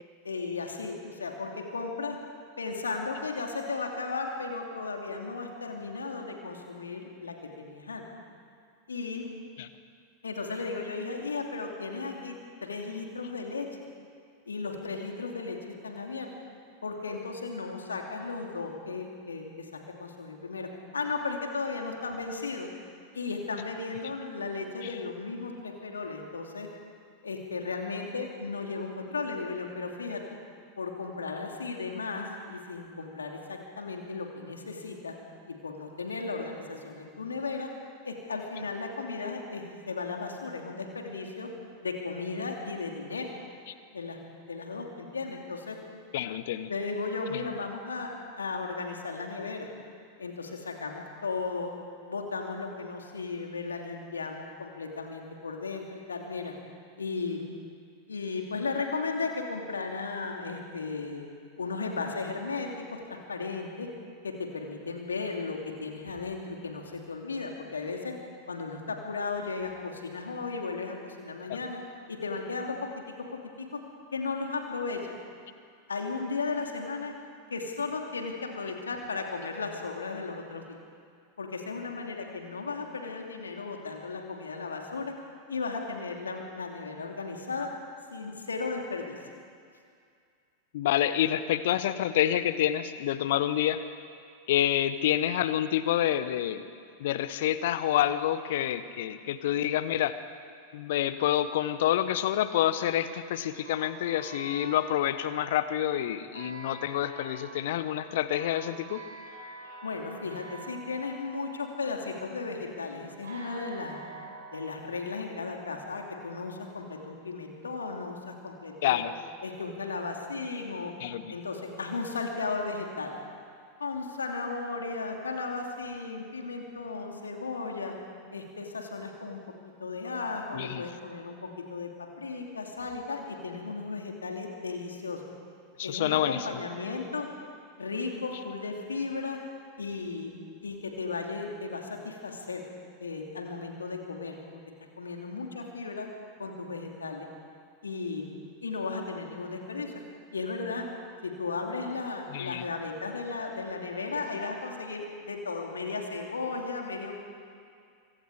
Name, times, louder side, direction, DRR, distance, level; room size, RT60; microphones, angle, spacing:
voice 1, 0.2-2.2 2.6-8.1 8.9-9.3 10.2-12.4 12.6-13.7 14.5-15.6 15.8-16.3 16.8-19.7 20.0-22.7 23.1-26.7 27.2-30.2 30.8-35.1 35.5-37.7 38.0-41.5 41.8-43.3 43.9-44.2 44.5-45.8 46.7-48.1 48.4-49.7 50.2-51.7 52.1-56.5 57.0-57.5 58.1-61.2 61.6-63.9 64.2-68.1 68.5-71.8 72.1-72.7 73.3-73.8 74.1-75.0 75.9-77.1 77.5-80.8 81.4-85.1 85.5-87.7 88.1-89.2 109.8-114.0 114.5-119.0 119.4-120.9 121.3-123.2 123.8-127.9 128.3-129.4 129.8-135.2 135.8-137.3 137.8-139.4 139.8-140.3 140.6-142.6 143.0-144.4 145.0-146.1 146.4-147.3 147.8-149.9 150.3-150.8 151.2-157.2, left 4 dB, 75° left, 2 dB, 2.9 m, -35 dB
voice 2, 46.1-46.7 71.5-71.6 90.7-93.8 94.5-96.7 97.0-100.2 100.7-109.0 118.8-119.1 121.0-121.4 130.5-130.9 135.8-136.4 152.3-152.6, left 12 dB, 55° left, 13 dB, 1.2 m, -28 dB
sound 1, 103.2-112.4 113.2-116.1, right 2 dB, 70° right, 7.6 m, -47 dB
26.0 x 25.0 x 5.0 m, 2.3 s
figure-of-eight pair, 90°, 0 cm